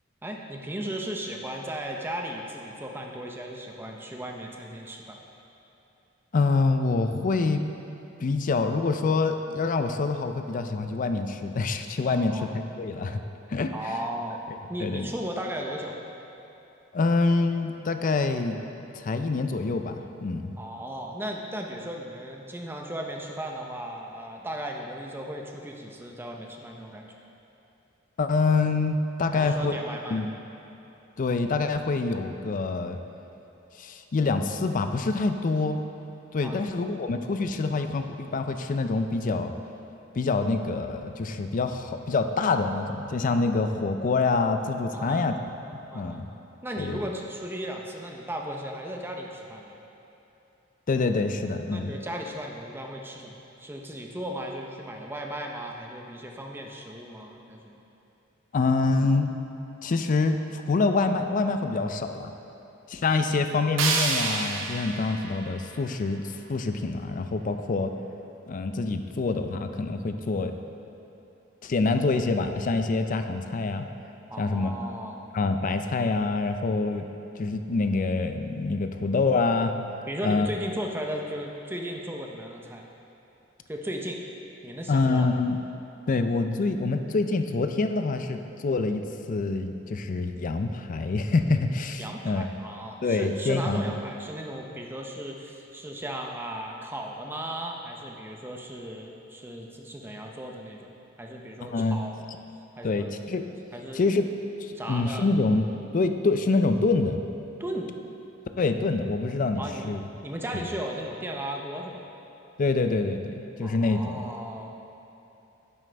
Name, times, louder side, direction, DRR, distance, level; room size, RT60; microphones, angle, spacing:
voice 1, 0.2-5.2 12.1-12.5 13.7-14.4 14.7-16.0 20.6-27.1 29.3-30.3 36.4-36.7 44.9-45.2 45.9-46.3 46.6-49.8 51.7-57.8 74.3-75.2 80.1-82.9 83.7-84.2 84.6-85.3 92.0-100.9 101.2-102.2 102.8-103.1 103.7-104.0 104.7-105.3 107.6-107.9 109.6-110.0 110.2-112.1 113.6-114.7, right 1 dB, 10° right, 1 dB, 0.6 m, -36 dB
voice 2, 6.3-7.7 8.2-13.2 13.5-13.9 14.8-15.1 16.9-18.6 18.9-20.5 28.2-29.8 30.1-30.3 31.2-33.0 33.8-35.8 36.3-39.5 40.1-45.3 45.9-46.3 46.8-47.0 50.9-52.0 58.5-59.3 59.8-62.3 62.9-67.9 68.5-70.6 71.6-73.9 74.4-74.7 75.3-77.1 77.3-79.8 80.2-80.5 84.9-85.6 86.1-92.5 93.0-93.8 101.6-102.0 102.8-103.4 103.9-104.3 104.6-105.6 105.9-107.2 108.6-110.0 110.5-110.7 112.6-114.2, left 3 dB, 40° left, 7 dB, 0.4 m, -26 dB
sound 1, 63.8-66.8, right 4 dB, 70° right, 0.7 m, -30 dB
10.0 x 7.5 x 3.3 m, 3.0 s
head